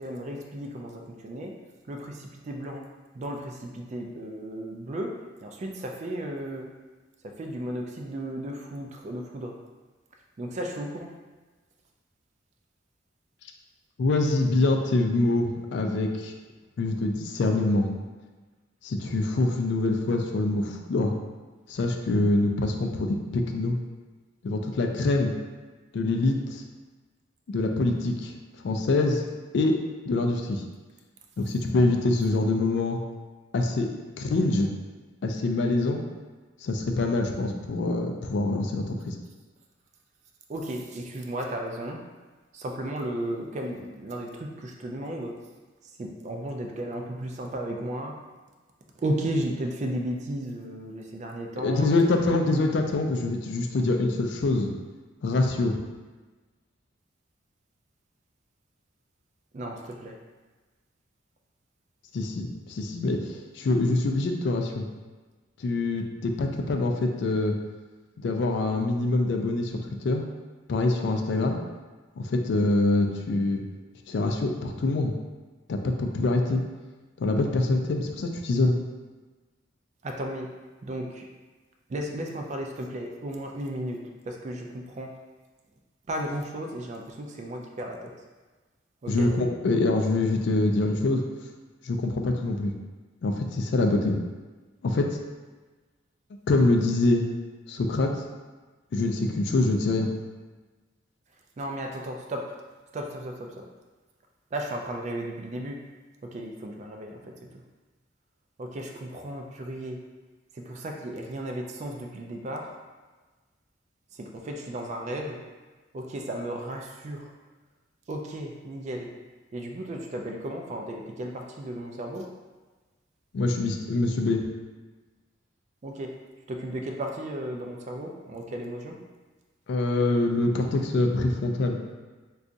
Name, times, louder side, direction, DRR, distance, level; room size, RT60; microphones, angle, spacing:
voice 1, 0.0-1.5 1.9-2.8 3.1-5.1 5.4-6.7 7.2-9.6 10.4-11.1 40.5-42.0 42.5-45.3 45.8-48.2 49.0-51.9 52.3-52.4 59.5-60.2 80.0-80.5 80.8-81.2 81.9-85.1 86.1-88.1 89.0-89.3 101.6-102.6 102.9-103.6 104.5-105.8 106.2-107.3 108.6-110.0 110.5-112.8 114.1-115.4 115.9-117.3 118.1-119.1 119.5-122.3 125.8-126.2 126.5-129.0, right 1 dB, 35° right, 2 dB, 0.3 m, -34 dB
voice 2, 14.0-16.3 16.8-17.9 18.8-21.1 21.7-23.8 24.4-25.3 25.9-26.6 27.5-28.3 28.6-29.2 29.5-29.7 30.1-30.6 31.4-33.0 33.5-33.9 34.2-34.7 35.2-36.0 36.6-39.2 51.6-54.7 55.2-55.8 62.1-63.2 63.5-64.8 65.6-67.5 68.2-70.2 70.7-71.6 72.2-73.6 74.1-75.1 75.7-76.6 77.2-78.7 89.1-91.2 91.8-92.7 93.2-94.2 94.8-95.1 96.5-97.2 97.7-98.2 98.9-100.1 123.3-124.4 129.7-131.8, left 2 dB, 60° left, 3 dB, 0.3 m, -25 dB
2.5 x 2.3 x 3.8 m, 1.3 s
head